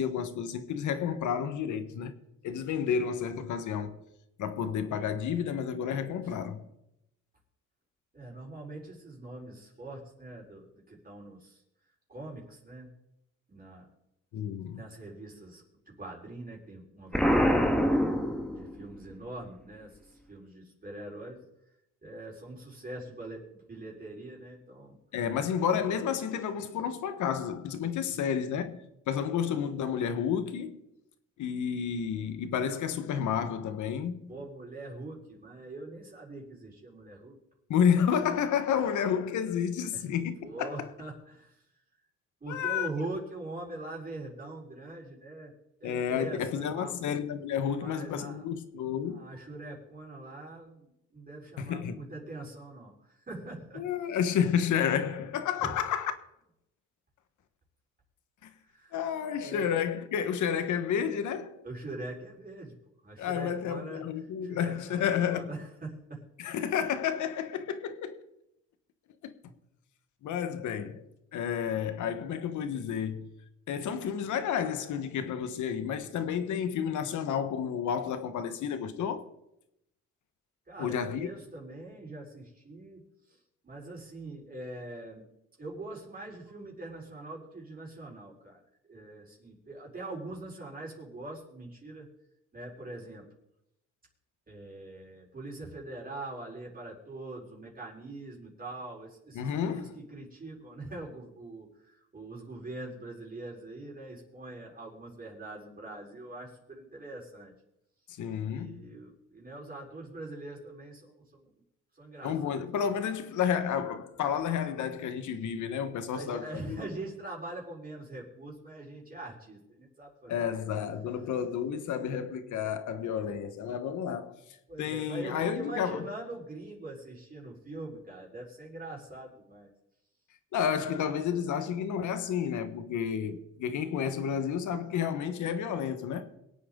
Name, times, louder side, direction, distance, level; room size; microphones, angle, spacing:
voice 1, 0.0-2.1 2.4-4.0 4.4-6.6 14.3-14.8 25.1-30.8 31.4-34.3 37.7-40.7 42.5-42.9 45.8-49.4 51.6-52.0 53.7-56.1 58.4-58.5 58.9-61.6 63.2-65.5 66.4-68.2 69.2-69.3 70.2-73.3 73.7-79.3 80.8-81.3 99.3-99.9 108.2-108.9 112.2-116.9 120.3-124.3 124.8-126.0 130.5-136.3, left 8 dB, 75° left, 1.4 m, -31 dB
voice 2, 8.1-11.6 12.1-13.0 13.5-13.9 14.7-18.0 18.5-21.5 22.0-25.0 34.3-37.4 39.9-40.0 40.4-41.6 42.4-45.5 45.8-47.0 47.7-48.4 49.1-53.9 55.6-55.7 58.6-59.0 59.4-59.7 61.6-62.8 63.0-64.0 64.4-66.2 80.7-83.4 83.6-85.3 85.6-92.1 92.5-93.3 94.5-107.5 108.5-111.5 111.9-112.8 116.1-120.5 124.7-129.7, right 2 dB, 30° right, 4.7 m, -43 dB
Explosion, 17.1-19.0, equal, 5° left, 1.6 m, -25 dB
23.0 x 8.7 x 3.9 m
cardioid pair, 90°, 30 cm